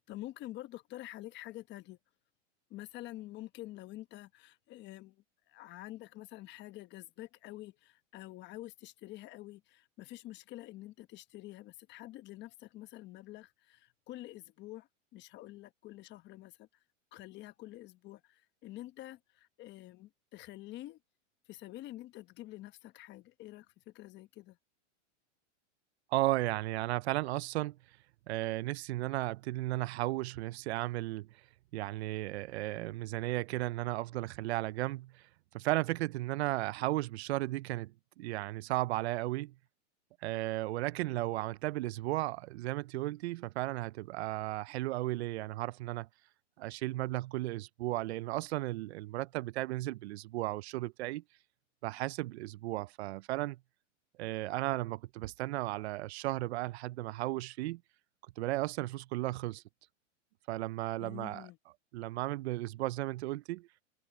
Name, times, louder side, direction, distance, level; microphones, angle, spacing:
voice 1, 0.0-2.0 2.7-16.7 17.1-21.0 21.5-24.6 61.0-61.6, left 16 dB, 30° left, 1.1 m, -48 dB
voice 2, 26.1-27.8 28.3-31.3 31.7-35.3 35.5-37.9 38.2-39.5 40.2-46.1 46.6-51.2 51.8-53.6 54.2-57.8 58.4-59.6 60.5-61.5 61.9-63.7, right 17 dB, 60° right, 0.6 m, -35 dB
supercardioid pair, 145°, 37 cm